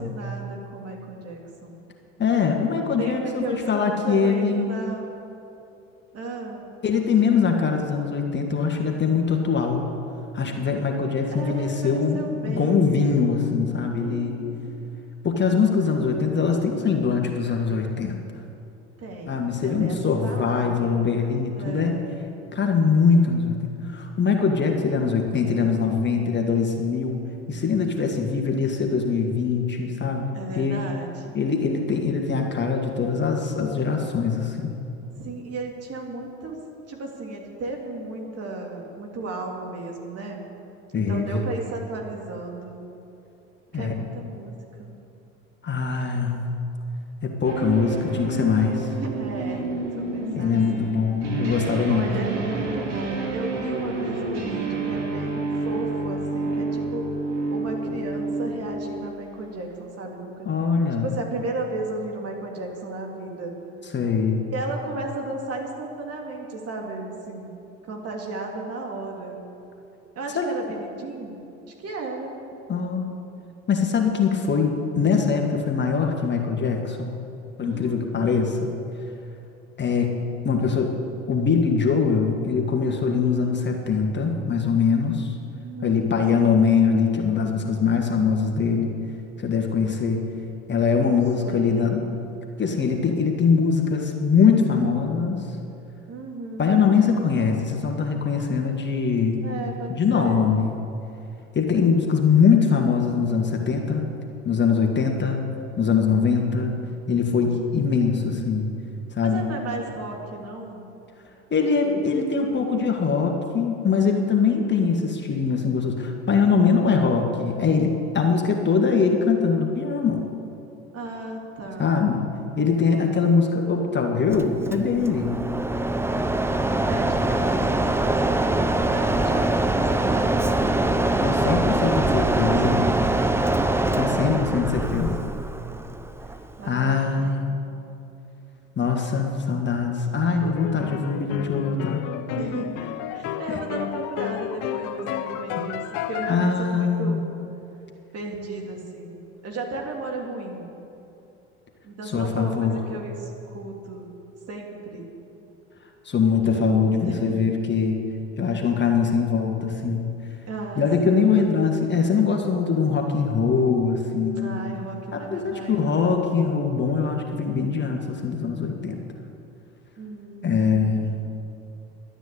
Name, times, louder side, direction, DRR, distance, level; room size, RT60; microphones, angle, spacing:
voice 1, 0.0-1.8 3.0-5.1 6.1-6.6 11.3-12.9 14.0-14.9 19.0-21.0 21.5-22.1 30.3-31.3 35.1-36.6 36.9-40.5 40.9-42.7 43.7-44.9 49.0-50.9 51.9-57.1 57.5-60.5 60.9-63.5 64.5-67.5 67.9-69.4 70.1-71.4 71.8-72.3 77.6-78.2 85.5-86.2 90.9-91.2 91.5-92.0 96.1-96.8 99.4-100.5 107.5-107.7 108.2-108.4 109.2-110.9 111.8-112.0 112.3-112.7 120.9-122.0 126.8-130.8 132.5-133.2 136.6-137.4 142.3-142.7 143.1-147.2 148.1-150.7 151.8-154.1 154.5-155.1 157.0-157.7 160.5-161.4 164.3-166.2 170.0-170.9, right 2 dB, 45° right, 1 dB, 3.0 m, -34 dB
voice 2, 2.2-4.7 6.8-9.9 10.3-12.2 12.5-14.4 15.2-18.2 19.3-22.0 22.5-23.6 23.8-27.2 27.5-30.8 31.3-34.8 40.9-41.5 43.7-43.9 45.6-46.5 47.2-48.9 50.3-52.1 60.5-61.1 63.9-64.4 70.3-70.6 72.7-73.1 73.7-77.1 77.6-78.6 79.8-80.1 80.4-80.9 81.3-85.4 85.8-88.9 89.4-90.2 90.7-92.0 92.6-95.4 96.6-99.5 99.9-100.8 101.5-104.1 104.5-105.4 105.8-106.8 107.1-108.7 109.1-109.5 111.5-120.3 121.8-122.2 122.6-125.3 131.2-132.7 134.0-135.2 136.6-137.5 138.8-142.0 143.5-143.6 146.3-147.2 152.0-152.8 156.1-158.0 158.4-160.1 160.8-164.5 165.1-169.0 170.4-171.2, left 5 dB, 30° left, 2 dB, 1.9 m, -22 dB
sound 1, 47.4-59.3, right 3 dB, 85° right, 3.0 m, -29 dB
Mechanisms, 124.3-136.7, right 1 dB, 5° right, 0.7 m, -23 dB
sound 2, 140.4-146.4, left 10 dB, 60° left, 0.9 m, -31 dB
12.0 x 10.0 x 8.3 m, 2.8 s
hypercardioid pair, 75°, 34 cm